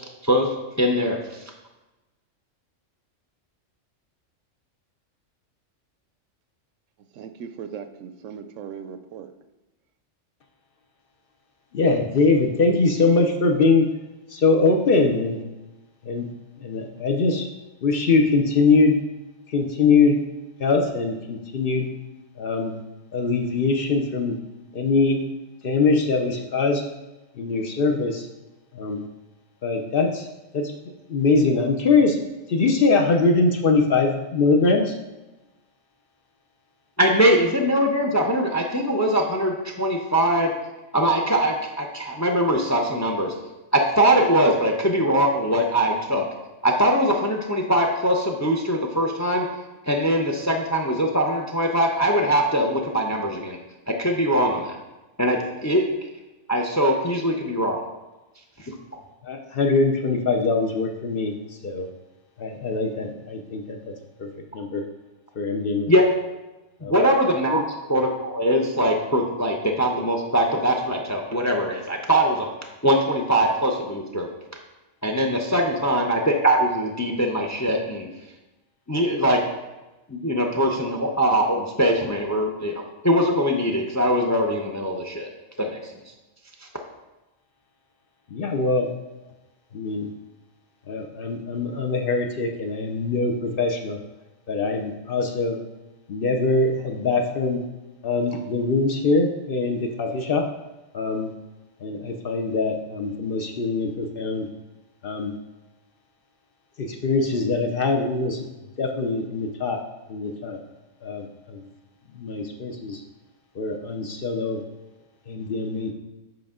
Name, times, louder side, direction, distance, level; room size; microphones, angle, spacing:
voice 1, 0.8-1.4 37.0-40.5 40.9-43.3 43.7-46.3 46.6-49.5 49.9-53.6 53.9-54.8 55.2-55.8 56.5-57.8 58.6-58.7 65.9-66.0 66.8-67.6 67.9-72.5 72.8-74.3 75.0-78.1 78.9-79.4 80.1-85.3 85.6-86.1 86.6-86.7, equal, 20° left, 0.5 m, -22 dB
voice 2, 7.1-9.3, right 7 dB, 80° right, 0.9 m, -38 dB
voice 3, 11.7-13.9 14.3-15.4 16.0-16.3 16.6-17.5 17.8-19.0 19.5-20.2 20.6-21.9 22.4-22.8 23.1-24.3 24.7-25.2 25.6-26.8 27.4-28.3 28.7-29.0 29.6-30.3 30.5-30.7 31.1-32.2 32.5-34.9 59.2-61.3 61.6-61.9 62.4-63.9 64.2-64.8 65.4-65.9 66.8-66.9 67.5-67.6 88.3-88.9 89.7-90.1 90.9-94.0 94.5-95.6 96.1-97.6 98.0-100.4 100.9-101.3 101.8-104.5 105.0-105.3 106.8-108.5 108.8-109.8 110.1-110.6 111.0-111.7 112.1-113.0 113.6-114.6 115.3-115.9, left 3 dB, 55° left, 0.8 m, -22 dB
7.9 x 5.1 x 3.6 m
omnidirectional pair, 1.3 m